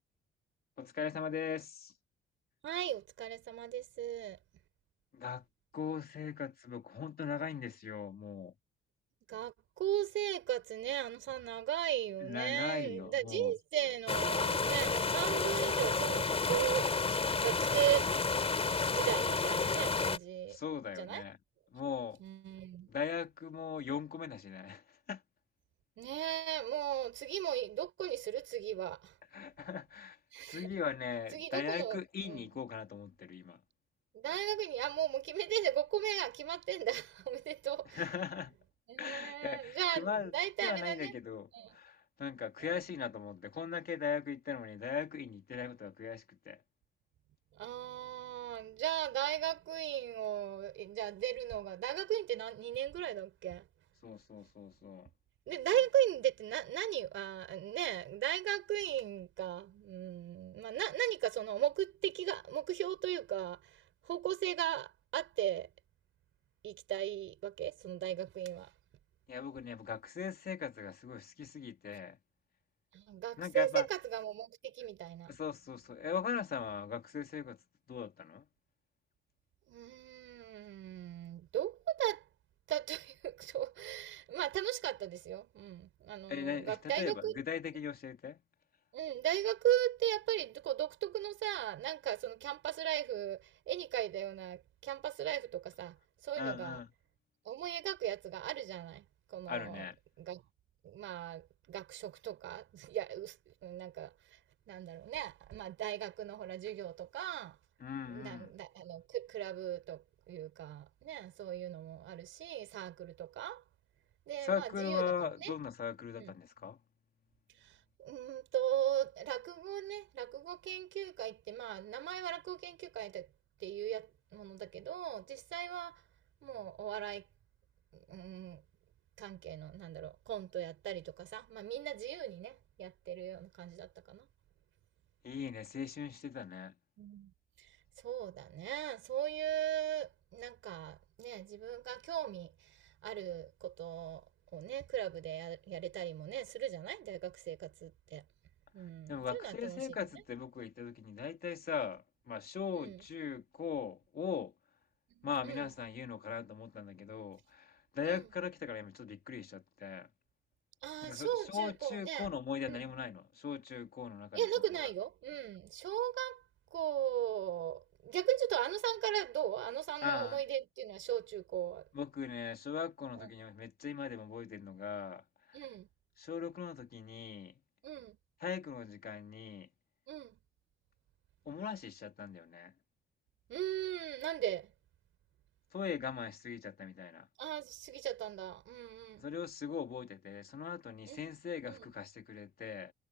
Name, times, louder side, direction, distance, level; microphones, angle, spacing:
voice 1, 0.8-1.9 5.1-5.4 5.7-8.5 12.2-13.5 20.5-21.4 21.7-22.2 22.9-25.2 29.3-30.2 30.5-33.6 37.9-38.6 39.0-40.3 40.6-46.6 54.0-55.1 69.3-72.2 73.4-73.9 75.3-77.6 77.9-78.5 86.3-88.4 96.4-96.9 99.5-100.0 107.8-108.5 114.4-116.8 135.2-136.7 149.1-154.5 155.2-160.1 161.0-164.5 170.0-170.4 171.9-175.2 175.5-175.7 176.2-177.5 178.4-179.7 181.4-182.7 185.7-187.3 189.2-192.9, left 7 dB, 50° left, 3.4 m, -40 dB
voice 2, 2.6-4.4 9.3-17.1 17.4-18.0 18.9-20.6 21.0-21.2 22.2-22.9 26.0-29.1 30.3-30.7 31.3-32.0 32.2-32.5 34.1-38.0 38.9-41.1 41.5-41.7 42.6-42.7 47.6-53.6 55.5-63.6 64.1-65.7 66.6-68.7 72.9-75.4 79.7-82.2 82.7-87.3 88.9-93.4 93.7-96.0 96.2-96.8 97.5-99.0 99.3-99.8 100.2-100.4 100.8-103.4 103.6-104.1 104.7-107.6 108.1-110.0 110.3-113.6 114.3-115.5 116.2-116.3 118.0-123.3 123.6-126.0 126.4-127.2 128.1-128.6 129.2-134.3 137.0-137.3 138.0-142.5 143.0-144.2 144.5-148.2 148.7-149.8 152.7-153.0 155.1-155.7 158.1-158.3 160.8-162.3 162.7-162.8 164.3-166.4 166.7-171.8 173.2-173.3 175.5-175.9 177.8-178.2 180.1-180.4 183.5-184.7 187.4-189.2 191.1-191.3 191.7-191.9, right 12 dB, 80° right, 5.7 m, -37 dB
sound 1, 14.1-20.2, left 4 dB, 30° left, 3.8 m, -31 dB
cardioid pair, 90°, 20 cm